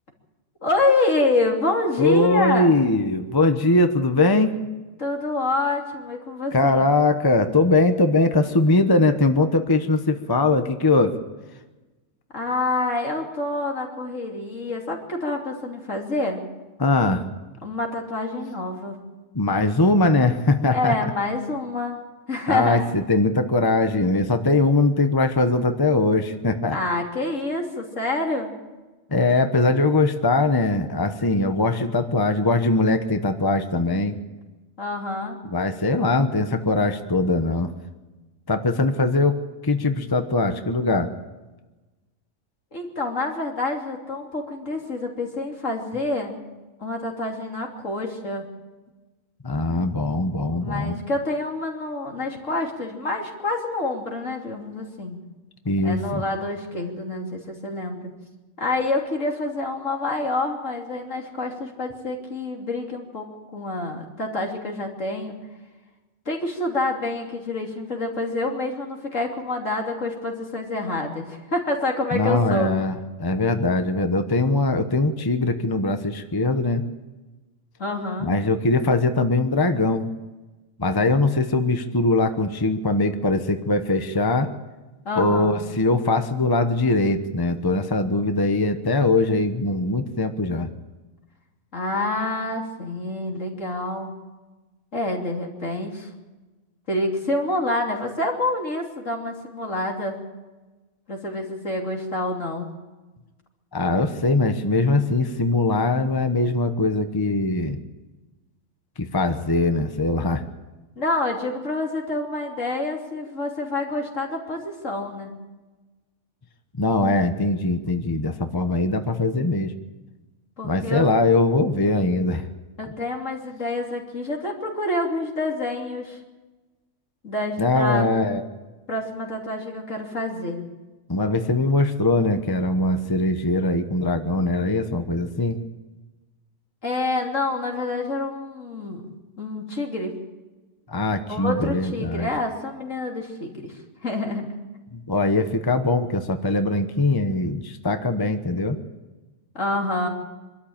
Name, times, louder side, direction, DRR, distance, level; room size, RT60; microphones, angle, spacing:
voice 1, 0.6-2.8 5.0-6.9 12.3-16.4 17.6-19.0 20.7-22.0 22.3-22.9 26.7-28.5 34.8-35.4 42.7-46.4 46.8-48.5 50.6-55.2 55.8-58.1 58.6-65.4 66.3-72.7 77.8-78.3 85.1-85.7 91.7-94.1 94.9-96.1 96.9-100.2 101.1-102.7 111.0-115.3 120.6-121.1 122.8-126.2 127.2-128.1 128.9-130.6 136.8-140.1 141.3-143.7 144.0-144.5 149.6-150.1, left 2 dB, 65° left, 1 dB, 3.4 m, -27 dB
voice 2, 2.0-4.5 6.5-11.1 16.8-17.2 19.3-21.0 22.5-26.8 29.1-34.2 35.4-37.7 38.5-39.4 39.6-41.1 49.4-51.0 55.6-56.2 72.1-76.8 78.2-80.0 80.8-84.5 85.2-90.7 103.7-107.8 109.0-110.4 116.8-119.7 120.6-122.5 127.6-128.4 131.1-135.6 140.9-142.3 144.9-148.8, left 2 dB, 20° left, 7 dB, 1.0 m, -21 dB
24.5 x 13.0 x 8.8 m, 1.2 s
omnidirectional pair, 1.4 m